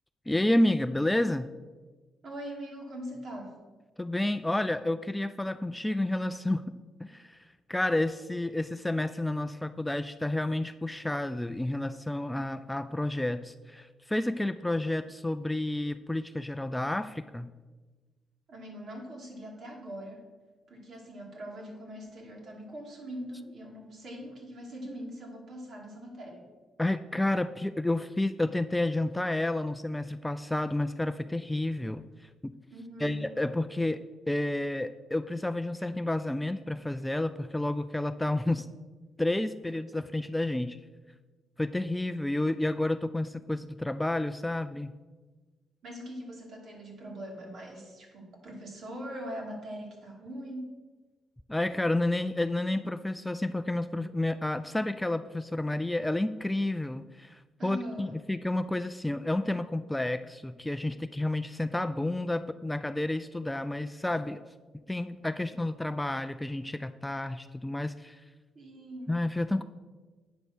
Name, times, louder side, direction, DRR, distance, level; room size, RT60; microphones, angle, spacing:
voice 1, 0.3-1.5 4.0-17.5 26.8-32.5 33.0-38.7 39.2-40.8 41.6-44.9 51.5-64.4 64.9-68.2 69.1-69.6, left 1 dB, 10° left, 11 dB, 0.3 m, -30 dB
voice 2, 2.2-3.5 18.5-20.3 20.7-26.4 32.7-33.3 45.8-50.8 57.6-58.2 68.5-69.3, equal, 55° right, -1 dB, 2.6 m, -42 dB
8.7 x 5.2 x 6.1 m, 1.3 s
cardioid pair, 90°, 0 cm